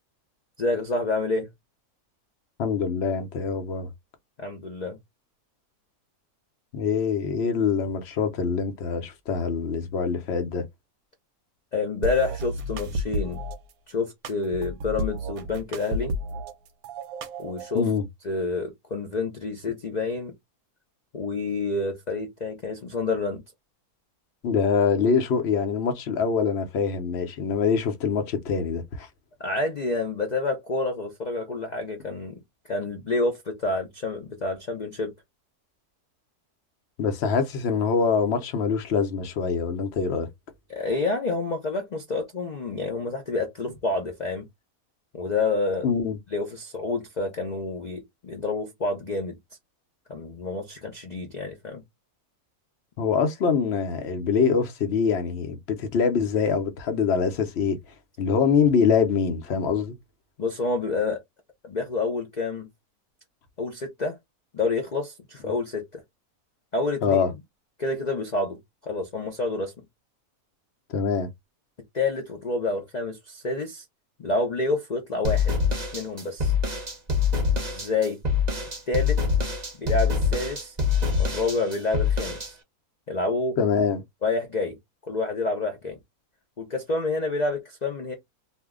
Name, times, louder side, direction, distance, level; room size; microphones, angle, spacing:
voice 1, 0.6-1.5 4.4-5.0 11.7-13.4 13.9-16.1 17.4-17.9 18.2-20.3 21.1-23.4 29.4-32.4 32.7-35.1 40.7-44.4 45.1-45.9 46.3-49.4 50.1-51.8 60.4-61.2 61.6-62.7 63.6-64.2 64.5-66.0 66.7-67.2 67.8-69.7 71.9-73.8 74.2-75.6 75.9-76.5 77.7-78.2 78.9-79.2 79.8-80.8 81.2-82.6 83.1-83.6 84.2-84.8 85.0-86.0 86.6-88.1, left 3 dB, 75° left, 0.4 m, -28 dB
voice 2, 2.6-3.9 6.7-10.6 17.7-18.0 24.4-29.1 37.0-40.3 45.8-46.2 53.0-57.8 58.2-59.9 65.4-65.5 67.0-67.3 70.9-71.3 83.6-84.0, left 6 dB, 55° left, 0.8 m, -24 dB
sound 1, 12.0-13.6 14.2-16.5 16.8-17.8, equal, 75° right, 1.0 m, -32 dB
sound 2, 75.2-82.5, left 5 dB, 35° right, 0.8 m, -25 dB
2.7 x 2.1 x 3.5 m
omnidirectional pair, 1.6 m